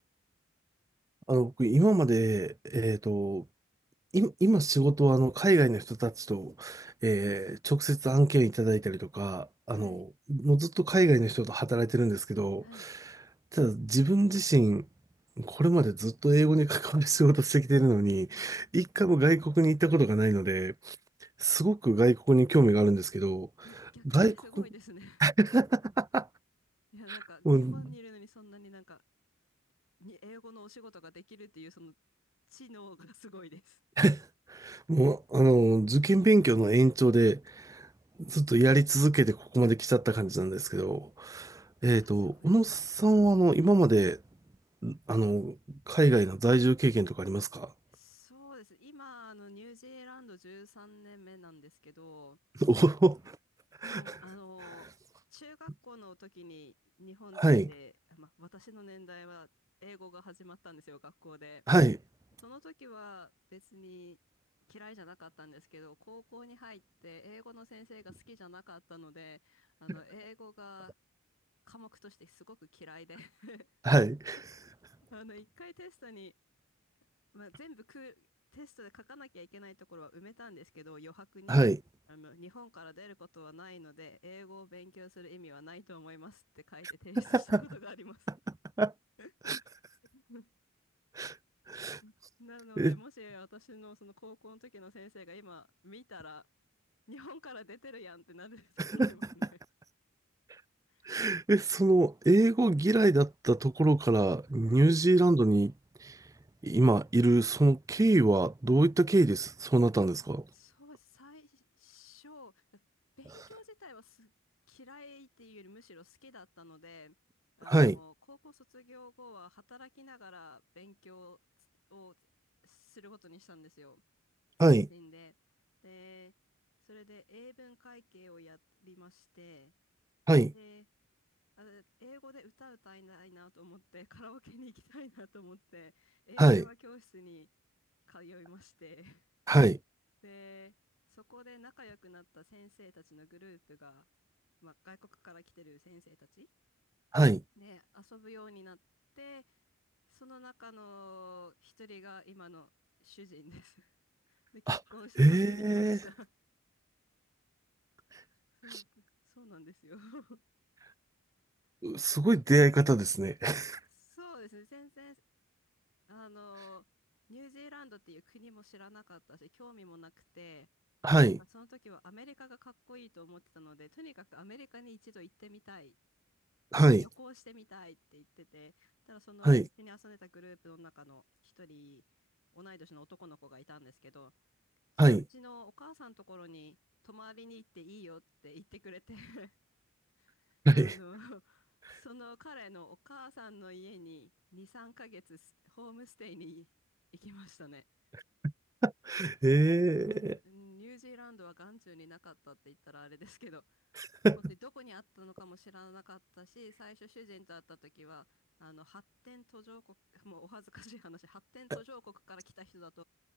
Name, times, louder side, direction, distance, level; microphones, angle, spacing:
voice 1, 1.3-3.4 4.1-13.0 13.5-14.9 15.4-21.0 21.4-23.9 24.1-24.3 25.2-26.3 27.1-27.2 27.5-27.8 34.0-37.9 38.2-44.2 44.8-45.6 45.9-47.7 52.6-53.2 53.8-54.1 57.4-57.7 61.7-62.0 73.9-74.4 81.5-81.8 87.3-87.6 88.8-88.9 89.5-89.6 91.2-91.3 91.7-92.0 92.8-93.0 99.0-99.1 101.0-105.7 106.0-106.2 106.6-110.4 117.7-118.0 124.6-124.9 130.3-130.5 136.4-136.6 139.5-139.8 147.1-147.4 154.7-154.8 155.2-156.0 158.7-158.8 161.8-163.8 171.0-171.4 176.7-177.0 179.4-179.7 185.0-185.2 190.7-191.0 191.9-192.0 198.4-198.5 198.8-200.4 204.0-204.4, right 2 dB, 15° right, 0.4 m, -25 dB
voice 2, 9.7-10.1 12.6-12.9 23.6-25.2 26.9-29.0 30.0-31.9 32.5-33.8 41.9-42.9 43.6-43.8 47.9-52.4 53.8-54.9 55.3-59.5 59.8-61.6 62.4-64.2 64.7-70.9 71.7-73.7 75.1-76.3 77.3-78.3 78.5-81.7 82.1-88.3 89.2-89.7 90.1-90.5 92.0-92.1 92.4-96.5 97.1-99.6 100.9-101.0 104.7-104.9 110.5-112.5 113.2-114.3 114.7-117.1 117.6-121.4 121.9-122.1 122.6-124.0 124.7-125.3 125.8-126.3 126.9-129.7 130.5-130.8 131.6-137.5 138.1-139.2 140.2-140.7 141.1-144.1 144.6-146.5 147.6-148.8 149.2-149.4 150.1-152.7 153.0-153.9 154.5-156.3 158.6-159.0 159.4-160.4 164.1-165.2 166.1-166.8 167.3-170.7 171.5-176.0 177.0-181.2 181.6-182.0 182.5-184.3 185.0-186.8 187.0-189.5 190.2-190.3 190.7-196.7 197.1-197.8 200.1-203.6 204.5-208.2 208.6-213.0, left 2 dB, 80° left, 5.6 m, -51 dB
head